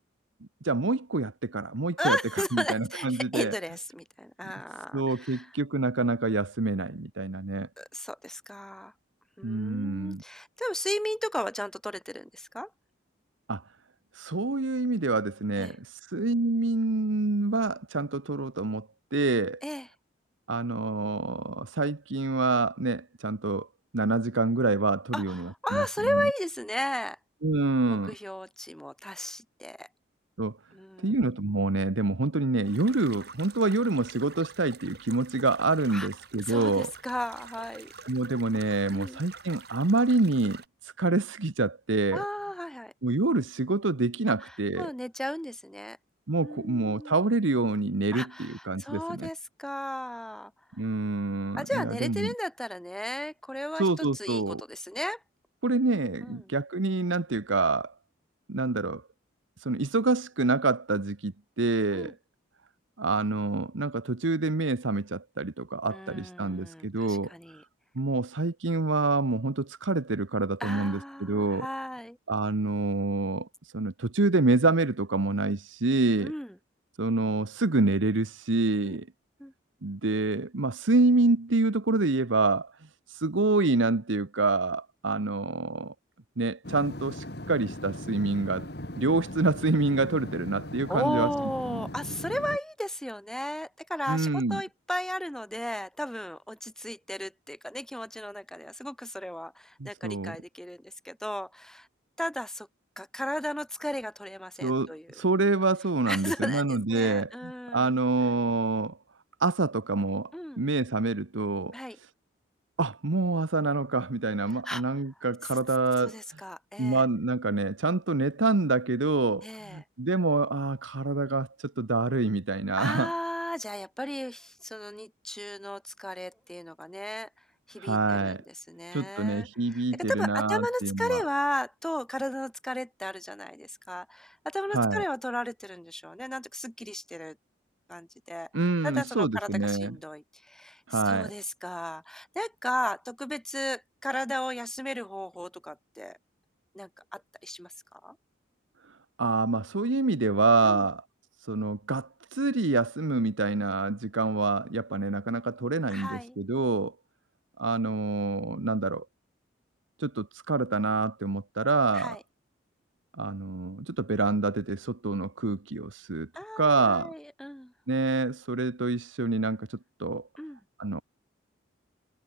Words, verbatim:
じゃあもういっこやってから、もういっこやってからみたいな感じで、エンドレスみたいな。ああ。そう、結局なかなか休めないみたいなね。う、そうですか。ふーうーん。でん。も睡眠とかはちゃんと取れてるんですか？あ、そういう意味ではですね、ええ。睡眠はちゃんと取ろうと思って、ええ。あの、最近はね、ちゃんとななじかんぐらいは取あ、るようにはしてああ、それはますね。いいですね。うーん。目標値も達して。そう、っうーん。ていうのともうね、でもほんとにね、夜ほんとは夜も仕事したいっていう気持ちがあるんですけあ、そうでど、すか、はい。もうでもね、もううん。最近あまりに疲れすぎちゃって、ああ、はいはい。もう夜仕事できなくもうて寝ちゃうんですね。うーもう、こもう倒ん。れるように寝るっあ、ていう感じですね。そうですか。うーあ、ん、じゃあ、いや、でも寝れてるんだったらね、これはそうそう一ついいこそう。とですね。これね、うん。逆になんていうか、なんだろう、その忙しくなかった時期っうん。て、あの、なんか途中で目覚めちゃったりとかあうったりしたんですーん、確けど、かに。もう最近はもうほんと疲れてるからだと思うんですけああ、ど、はい。あの、その途中で目覚めるとかもないし、うん。その、すぐ寝れるうん、し、うん。で、ま、睡眠っていうところで言えば、すごいなんていうか、あの、ね、ちゃんとしっかりした睡眠が良質な睡眠が取れてるなっていう感じはしおお、あ、それはいいですよね。だかうら仕事いっん。ぱいあるので、多分落ち着いてるっていうかね、気持ちの中ではすごくそれはん、なんか理解そう。できるんですけど、ただそっか、体の疲れが取れませんそう、という。それはそうなんですよ。なそうなんですね。ので、うあーん。の、朝とかもうん。目覚めると、はい。あ、もう朝なのかみたいな、ま、あ、なんかそう体、ですか。えま、え。なんかね、ちゃんと寝たんだけど、ええ。でも、ああ、体がちょっとだるいみたいな。ああ、じゃあやっぱり、ひその日中の疲れっていうのがね、響いてるはい。んですちょっとね、ね。響いてるだから多分なっていう頭の疲のはれはと体の疲れってあるじゃないですか。頭の疲はい。れは取られてるんでしょうね。なんとかすっきりしてる感じで。うーん、ただそそうですの体がしんね。どい。はい。そうですか。なんか特別体を休める方法とかって、なんかあったりしますか？ああ、ま、そういう意味でうん。は、その、がっつり休むみたいな時間はやっぱね、なかなか取れないんではい。すけど、あの、なんだろう、ちょっと疲れたなって思ったら、はい。あの、ちょっとベランダ出て外の空気を吸うあとあ、か、はい、うん。ね、それと一緒になんかちょっと、うん。あの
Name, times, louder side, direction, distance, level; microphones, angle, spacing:
voice 1, 0.6-3.5 4.9-7.7 9.4-10.2 13.5-13.6 14.1-19.6 20.5-23.7 23.9-26.3 27.4-28.1 30.4-30.6 31.0-36.9 38.1-42.3 43.0-44.9 46.3-49.3 50.8-52.3 53.8-54.6 55.6-57.9 58.5-59.0 59.6-62.1 63.0-67.3 67.9-71.7 72.3-76.3 77.0-79.1 79.8-82.7 83.1-85.9 86.4-88.7 89.0-91.3 91.7-91.8 94.1-94.6 99.8-100.4 104.6-109.0 109.4-111.7 112.8-116.4 116.8-123.1 127.8-128.4 128.9-131.2 134.7-135.0 138.5-140.0 140.9-141.3 149.2-151.0 151.5-156.9 157.6-159.1 160.0-162.2 163.2-166.3 166.6-167.1 167.9-170.3 170.8-171.0, right 3 dB, 80° right, 1.1 m, -27 dB
voice 2, 2.0-5.5 7.8-8.9 9.4-12.7 15.6-15.7 19.6-19.9 25.1-27.2 27.9-29.9 30.7-31.1 35.9-36.1 36.5-37.9 38.9-39.2 42.1-42.9 44.8-46.0 46.4-47.2 48.1-50.5 51.5-55.2 56.2-56.4 61.9-62.1 65.9-67.6 70.6-72.2 76.2-76.5 78.9-79.0 79.4-79.5 90.9-101.9 102.2-102.7 103.0-105.1 106.1-107.9 110.3-110.6 111.7-112.0 114.6-114.8 116.0-117.0 119.4-119.8 122.8-127.3 127.7-128.3 128.7-137.4 137.9-138.5 138.8-146.2 146.7-148.2 150.6-150.8 155.9-156.4 161.9-162.2 166.3-167.7 170.4-170.6, equal, 5° left, 1.2 m, -35 dB
sound 1, 32.6-40.7, right 5 dB, 55° right, 7.1 m, -47 dB
sound 2, 86.6-92.6, left 1 dB, 55° left, 3.0 m, -39 dB
head